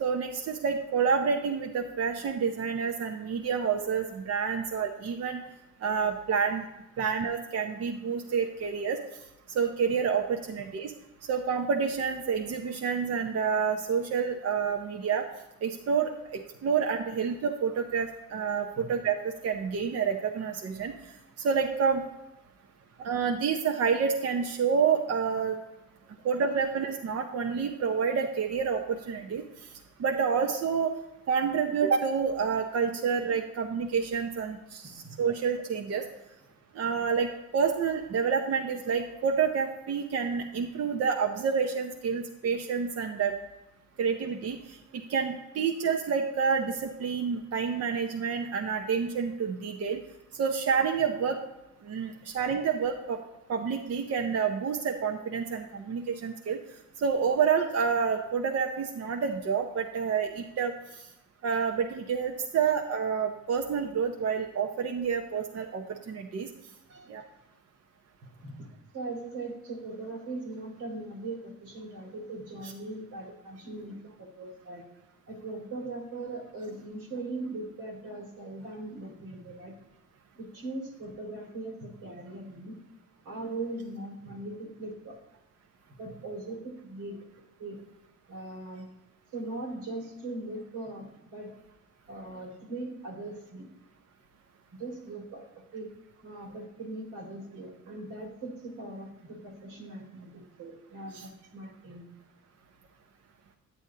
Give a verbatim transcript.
So next is like collaborating with the fashion designers and media houses, brands, or even uh, plan planners can be boost their careers. So career opportunities. So competitions, exhibitions, and uh, social uh, media explore, explore, and help the photograph uh, photographers can gain a recognition. So like um, uh, these highlights can show uh, photography is not only provide a career opportunity but also contribute to uh, culture like communications and social changes. Uh, like personal development is like photography can improve the observation skills, patience, and uh, creativity. It can teach us like uh, discipline, time management, and attention to detail. So sharing a work, mm, sharing the work pu- publicly can uh, boost the confidence and communication skill. So overall, uh, photography is not a job, but uh, it. Uh, uh, but it helps the uh, personal growth while offering a personal opportunities. Yeah. So as I said, so photography is not a merely a profession, right? It's a journey that a passion make a purpose, right? A photographer uh, usually look at uh, style and motivate, right? We choose photography as a career. No? Our role is not only to click, uh, but also to create. Okay. Um, so not just to look, uh, but uh, to make others see. Just look up, okay, uh, but to make others do. And that's the superpower of the profession, I think. So, yeah, that's my aim.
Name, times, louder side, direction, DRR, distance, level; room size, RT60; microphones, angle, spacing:
voice 1, 0.0-5.4 5.8-6.7 7.0-9.0 9.5-10.9 11.3-15.3 15.6-20.9 21.4-22.0 23.0-25.6 26.2-29.4 30.0-30.9 31.3-36.0 36.7-43.3 44.0-44.6 45.1-50.0 50.3-51.4 51.8-53.2 53.5-56.6 57.0-60.7 61.4-66.5 67.1-67.2 101.1-101.2, right 6 dB, 55° right, 3 dB, 0.8 m, -28 dB
voice 2, 34.8-35.2 66.9-67.1 68.4-68.7 68.9-74.8 75.3-79.8 80.3-82.8 83.2-85.2 86.0-87.2 87.6-87.8 88.3-88.9 89.3-91.6 92.1-93.7 94.7-95.5 95.7-95.9 96.2-102.1, right 2 dB, 90° right, 0 dB, 2.2 m, -40 dB
9.7 x 9.1 x 2.8 m, 0.96 s
cardioid pair, 90°, 30 cm